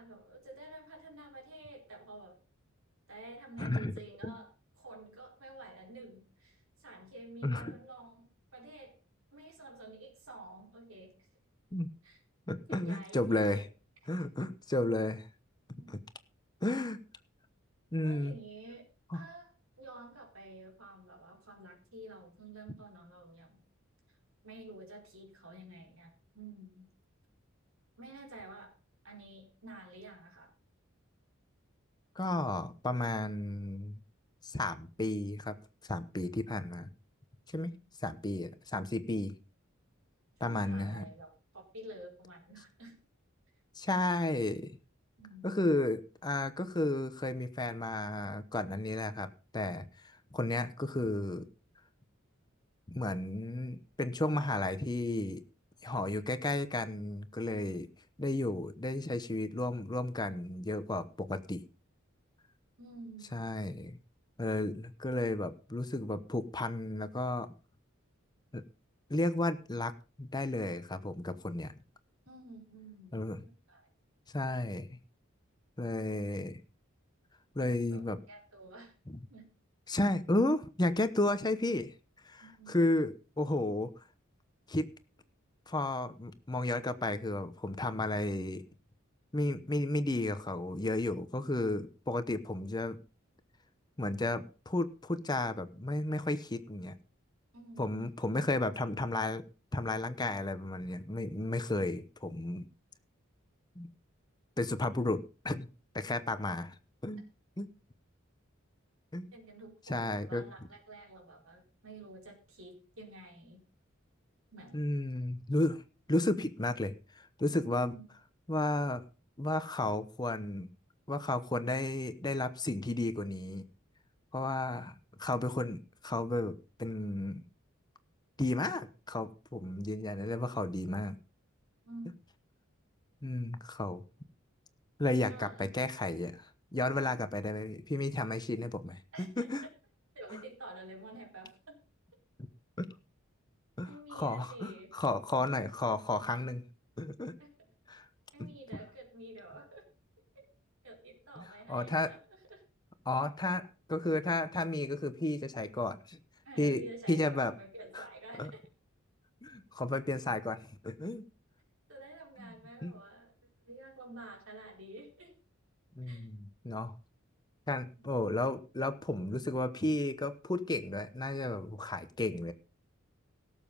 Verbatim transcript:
แบบจะได้พัฒนาประเทศแต่พอแบบแต่ได้ทำงานจริงๆก็คนก็ไม่ไหวแล้วหนึ่งสารเคมีทดลองประเทศไม่สนับสนุนอีกสองโอเคจบเลยจบเลยอืมอย่างนี้ถ้าย้อนกลับไปความแบบว่าความรักที่เราเพิ่งเริ่มต้นเนาะเราเนี่ยไม่รู้จะทีทเขายังไงเนี่ยอืมไม่แน่ใจว่าอันนี้นานหรือยังอะค่ะก็ประมาณสามปีครับสามปีที่ผ่านมาใช่ไหมสามปีอะสามสี่ปีประมาณช่วงมหานะฮะลัยแบบป๊อปปี้เลิฟประมาณนั้นใช่ก็คืออ่าก็คือเคยมีแฟนมาก่อนนั้นนี้แหละครับแต่คนเนี้ยก็คือเหมือนเป็นช่วงมหาลัยที่หออยู่ใกล้ๆกันก็เลยได้อยู่ได้ใช้ชีวิตร่วมร่วมกันเยอะกว่าปกติอืมใช่เออก็เลยแบบรู้สึกแบบผูกพันแล้วก็เรียกว่ารักได้เลยครับผมกับคนเนี้ยอืมอืมเออใช่เลยเลยแบบ แก้ตัวใช่เอออยากแก้ตัวใช่พี่อืมคือโอ้โหคิดพอมองย้อนกลับไปคือผมทำอะไรไม่ไม่ไม่ดีกับเขาเยอะอยู่ก็คือปกติผมจะเหมือนจะพูดพูดจาแบบไม่ไม่ค่อยคิดอย่างเงี้ยอืมผมผมไม่เคยแบบทำทำร้ายทำร้ายร่างกายอะไรประมาณเนี้ยไม่ไม่เคยผมเป็นสุภาพบุรุษแต่แค่ปากหมาเป็นกันทุกคใช่นแบบก็ว่ารักแรกๆเราแบบว่าไม่รู้จะทีทยังไงเหมือนอืมรู้รู้สึกผิดมากเลยรู้สึกว่าว่าว่าเขาควรว่าเขาควรได้ได้รับสิ่งที่ดีกว่านี้เพราะว่าเขาเป็นคนเขาแบบเป็นดีมากเขาผมยืนยันได้เลยว่าเขาดีมากอืมอืมเขาเลยอยากกลับไปแก้ไขอ่ะย้อนเวลากลับไปได้ไหมพี่ไม่ทำให้ชินให้ผมไหม เดี๋ยวไปติดต่อโดเรมอนให้แป๊บไม่มีขออะสิ ขอขอหน่อยขอขอครั้งหนึ่ง ไม่มีเดี๋ยวเกิดมีเดี๋ยวเดี๋ยวติดต่อไปให้อ๋อถ้านะอ๋อถ้าก็คือถ้าถ้ามีก็คือพี่จะใช้ก่อนพี่เออพี่จะใช้พี่จะแบบก่อนเดี๋ยวไปเปลี่ยนสายก็ได้ขอไปเปลี่ยนสายก่อน จะได้ทำงานไหมแบบว่าไม่ยากลำบากขนาดนี้อืมเนาะการโอ้แล้วแล้วผมรู้สึกว่าพี่ก็พูดเก่งด้วยน่าจะแบบขายเก่งเลย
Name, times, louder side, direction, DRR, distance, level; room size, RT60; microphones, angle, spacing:
voice 1, 0.0-2.4 3.1-8.9 9.3-11.3 12.0-12.2 12.7-13.6 14.2-14.3 15.7-16.0 18.0-18.8 19.1-23.6 24.4-26.9 28.0-28.8 29.0-30.5 40.4-43.0 45.2-45.7 62.8-63.4 72.3-73.2 73.7-73.9 77.6-78.9 79.3-79.5 82.4-82.8 97.5-98.1 109.3-113.6 114.5-114.9 117.5-118.1 131.8-132.1 135.1-135.7 139.1-139.7 140.1-141.8 143.9-144.9 147.4-147.5 148.3-149.8 150.3-150.4 150.8-152.6 156.4-158.6 161.9-163.3 163.6-165.4 166.0-166.2 168.0-168.2, right 2 dB, 80° right, 2 dB, 4.5 m, -50 dB
voice 2, 3.6-3.9 4.2-4.4 7.4-7.8 11.7-11.9 12.5-13.6 14.1-15.3 15.9-16.0 16.6-17.0 17.9-18.3 19.1-19.2 32.2-33.9 34.4-35.5 35.9-36.9 37.5-37.7 38.0-39.3 40.4-41.0 43.8-44.7 45.4-49.3 49.5-51.4 52.9-55.4 55.8-57.9 58.2-61.6 63.3-64.0 64.4-67.5 68.5-68.6 69.1-69.9 70.2-71.7 73.1-73.4 74.3-74.9 75.8-76.6 77.5-78.2 79.1-79.2 79.9-81.9 82.2-83.9 84.7-84.9 85.7-88.6 89.3-93.0 94.0-96.9 97.8-99.4 99.7-102.6 103.8-103.9 104.6-105.7 105.9-106.7 107.0-107.2 107.6-107.7 109.1-109.3 109.9-110.4 114.7-115.8 116.1-117.9 118.5-119.0 119.4-120.7 121.1-123.6 124.3-127.4 128.4-131.2 133.2-134.0 135.0-139.6 140.3-140.4 142.8-142.9 143.8-146.6 147.0-147.3 147.9-148.0 148.4-148.5 151.4-152.1 153.1-156.2 156.6-156.8 157.1-157.5 157.9-158.0 158.4-158.5 159.4-160.6 160.8-161.2 162.4-162.5 162.8-162.9 166.0-166.9 167.7-172.5, left 2 dB, 20° left, 12 dB, 0.9 m, -33 dB
17.5 x 7.3 x 5.4 m, 0.35 s
head